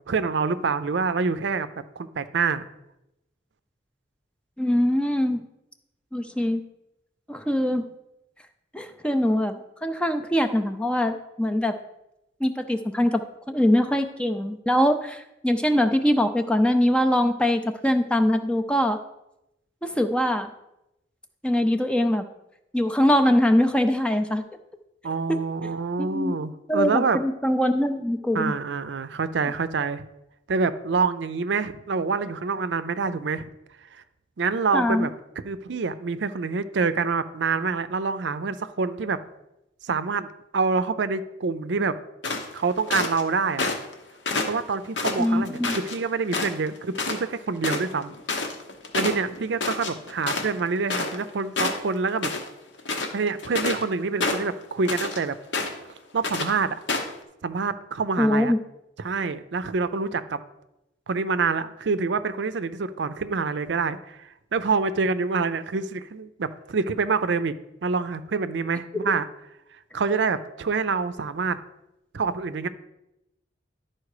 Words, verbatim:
เพื่อนของเราหรือเปล่าหรือว่าเราอยู่แค่กับแบบคนแปลกหน้าอืมโอเคก็คือคือหนูแบบค่อนข้างเครียดนะคะเพราะว่าเหมือนแบบมีปฏิสัมพันธ์กับคนอื่นไม่ค่อยเก่งแล้วอย่างเช่นแบบที่พี่บอกไปก่อนหน้านี้ว่าลองไปกับเพื่อนตามนัดดูก็รู้สึกว่ายังไงดีตัวเองแบบอยู่ข้างนอกนานๆไม่ค่อยได้อะค่ะอ๋ออืมก็เลยแบบเออแล้วแบบเป็นกังวลเรื่องกลุ่อ่ามอ่าอ่าเข้าใจเข้าใจแต่แบบลองอย่างนี้ไหมเราบอกว่าเราอยู่ข้างนอกนานๆไม่ได้ถูกไหมงั้นลองเป็นแบบค่ะคือพี่อ่ะมีเพื่อนคนหนึ่งให้เจอกันมาแบบนานมากแล้วเราลองหาเพื่อนสักคนที่แบบสามารถเอาเราเข้าไปในกลุ่มที่แบบเขาต้องการเราได้อะเพราะว่าตอนพี่เข้าวงครั้งแรกเนี่ยคือพี่ก็ไม่ได้มีเพื่อนเยอะคือพี่ก็แค่คนเดียวด้วยซ้ำแล้วทีเนี้ยพี่ก็ต้องแบบหาเพื่อนมาเรื่อยๆหาทีละคนสองคนแล้วก็แบบไอ้เนี่ยเพื่อนพี่คนหนึ่งที่เป็นคนที่แบบคุยกันตั้งแต่แบบรอบสัมภาษณ์อะสัมภาษณ์เข้ามโอ้หาลัยอะใช่แล้วคือเราก็รู้จักกับคนนี้มานานละคือถือว่าเป็นคนที่สนิทที่สุดก่อนขึ้นมหาลัยเลยก็ได้แล้วพอมาเจอกันอยู่มหาลัยเนี่ยคือสนิทขึ้นแบบสนิทขึ้นไปมากกว่าเดิมอีกเราลองหาเพื่อนแบบนี้ไหมว่าเขาจะได้แบบช่วยให้เราสามารถเข้ากับคนอื่นได้ง่าย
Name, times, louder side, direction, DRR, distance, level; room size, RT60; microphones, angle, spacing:
voice 1, 0.1-1.7 2.0-2.6 25.0-27.2 28.3-30.0 30.5-33.5 34.4-35.1 35.4-39.2 39.8-40.3 40.5-42.0 42.5-43.7 44.5-48.2 48.9-52.3 53.1-55.4 56.1-56.8 57.4-58.5 59.0-60.4 61.1-67.6 67.8-69.2 69.9-71.6 72.1-72.7, right 4 dB, 70° right, 13 dB, 0.5 m, -26 dB
voice 2, 4.6-5.4 6.1-6.6 7.3-7.8 8.7-11.7 12.4-13.2 13.5-19.0 19.8-20.5 21.4-22.2 22.7-24.4 25.3-25.4 26.0-26.4 26.7-28.5 34.7-35.1 45.2-45.8 58.2-58.6, left 1 dB, 5° left, 7 dB, 0.4 m, -22 dB
sound 1, 42.2-43.2 43.6-43.9 44.3-45.9 46.3-46.7 46.9-47.2 47.5-51.3 51.6-52.5 52.8-53.8 54.2-55.2 55.5-55.9 56.2-56.5 56.9-57.2, left 3 dB, 75° left, 1.1 m, -28 dB
11.5 x 4.4 x 4.9 m, 0.89 s
head